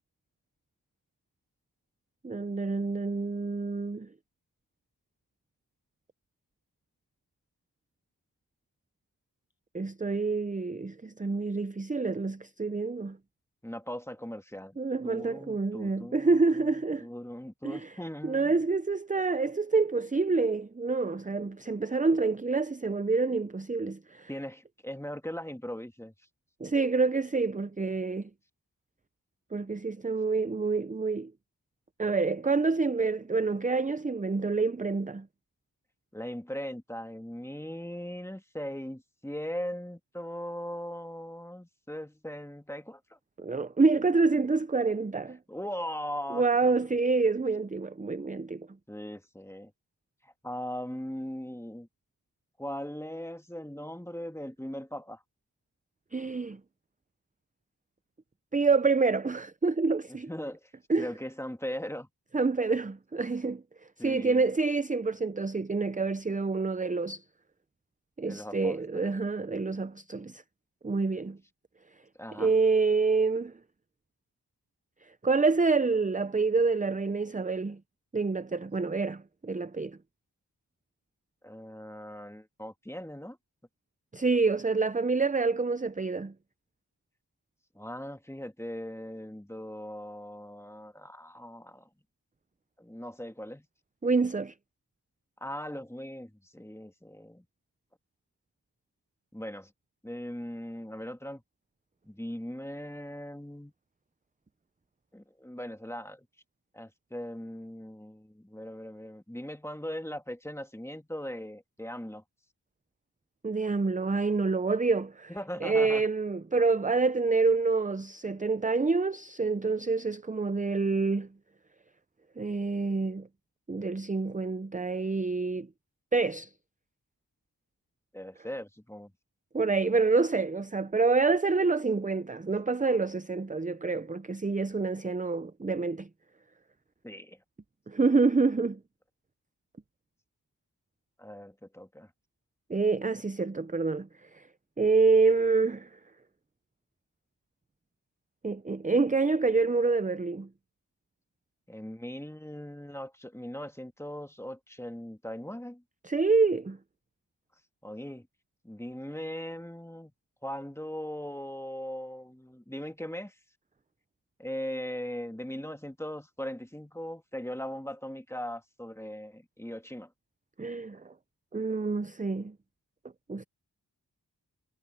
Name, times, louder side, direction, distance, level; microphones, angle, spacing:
voice 1, 2.2-4.1 9.7-13.2 14.8-17.1 17.6-17.9 18.2-24.3 26.6-28.3 29.5-31.3 32.0-35.3 43.4-45.4 46.3-48.7 56.1-56.6 58.5-60.3 60.9-61.1 62.3-63.6 64.0-67.2 68.2-70.4 70.8-71.4 72.4-73.5 75.2-77.8 78.1-80.0 84.1-86.3 94.0-94.5 113.4-115.3 115.6-121.3 122.4-123.3 123.7-125.7 126.1-126.5 129.5-136.1 137.9-138.8 142.7-144.1 144.3-144.4 144.8-145.9 148.4-150.5 156.0-156.8 170.6-171.1 171.5-172.5 173.3-173.4, right 4 dB, 20° right, 0.5 m, -27 dB
voice 2, 13.6-14.8 15.0-18.6 24.3-26.1 36.1-43.2 45.5-46.9 48.9-49.7 50.2-51.9 52.6-55.2 60.1-60.7 61.0-62.1 64.0-64.4 68.3-69.1 72.2-72.6 81.4-83.4 87.8-91.9 92.8-93.7 95.4-97.5 99.3-99.7 100.0-101.4 102.0-103.7 105.1-106.3 106.7-112.2 115.3-116.0 128.1-129.1 137.0-137.4 141.2-142.1 151.7-155.8 157.8-158.3 158.6-160.1 160.4-163.4 164.4-170.1, equal, 5° left, 1.8 m, -39 dB
wide cardioid pair, 50°, 40 cm